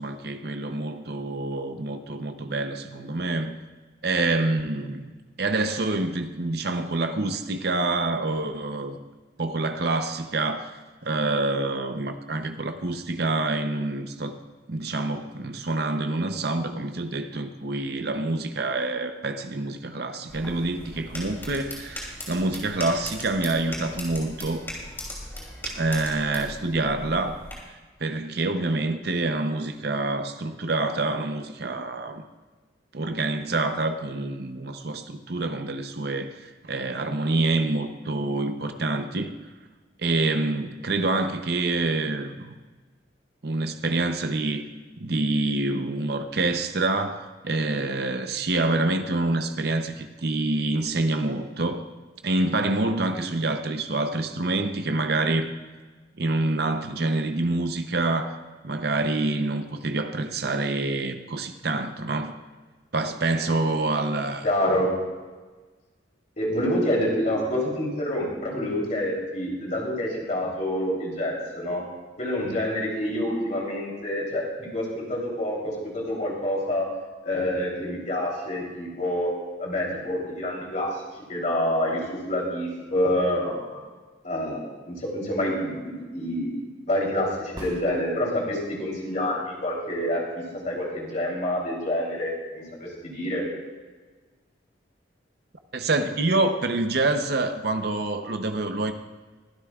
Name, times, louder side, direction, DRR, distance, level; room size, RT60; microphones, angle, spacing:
voice 1, 0.0-3.6 4.0-5.1 5.4-9.0 9.4-10.7 11.0-14.4 14.7-24.6 25.7-27.4 27.7-32.2 32.9-39.3 40.0-42.5 43.4-44.7 45.0-51.9 52.2-55.5 56.2-58.4 58.6-62.4 62.9-64.5 95.7-98.9, right 2 dB, 55° right, 7 dB, 0.7 m, -27 dB
sound 1, 20.3-27.5, left 1 dB, 10° left, 2.8 m, -39 dB
voice 2, 64.4-64.9 66.4-71.8 72.2-76.9 77.2-79.3 79.6-81.0 81.3-83.8 84.2-86.6 86.9-93.5, left 1 dB, 40° left, -2 dB, 3.3 m, -27 dB
sound 2, 87.5-88.7 92.6-92.7, equal, 25° right, 3.3 m, -42 dB
22.5 x 12.0 x 2.4 m, 1.3 s
head